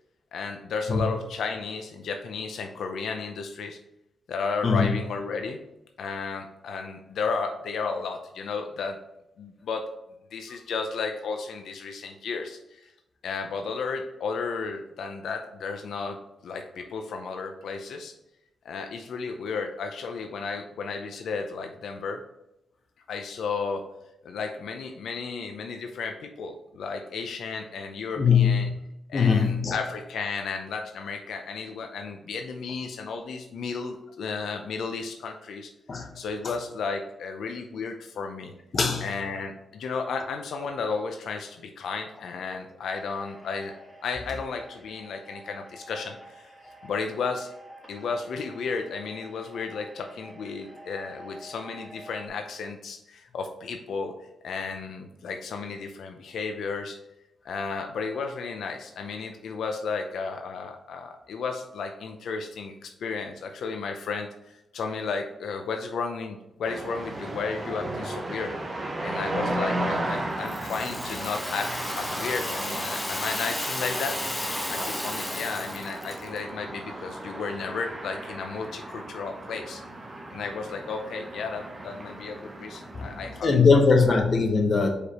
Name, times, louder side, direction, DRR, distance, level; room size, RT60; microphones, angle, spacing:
voice 1, 0.3-3.8 4.3-5.6 6.0-9.0 9.4-9.9 10.3-12.9 13.2-16.2 16.4-18.1 18.6-22.2 23.1-23.9 24.2-28.7 29.1-35.7 36.1-38.5 39.0-43.7 44.0-46.5 46.8-47.5 47.9-54.1 54.4-57.0 57.4-68.5 69.0-74.2 74.7-79.8 80.3-83.6, left 4 dB, 85° left, 4 dB, 0.6 m, -33 dB
voice 2, 4.6-4.9 28.2-28.7 29.1-29.8 35.9-36.0 36.4-36.5 38.7-39.1 82.9-83.1 83.4-84.9, left 5 dB, 40° left, 3 dB, 1.0 m, -21 dB
sound 1, 42.9-52.3, right 1 dB, 10° right, 1.5 m, -48 dB
sound 2, 66.6-83.4, right 1 dB, 30° right, 1.1 m, -35 dB
Rattle (instrument), 70.4-76.4, left 1 dB, 15° left, 1.1 m, -34 dB
5.0 x 4.8 x 4.2 m, 0.86 s
wide cardioid pair, 145°, 0 cm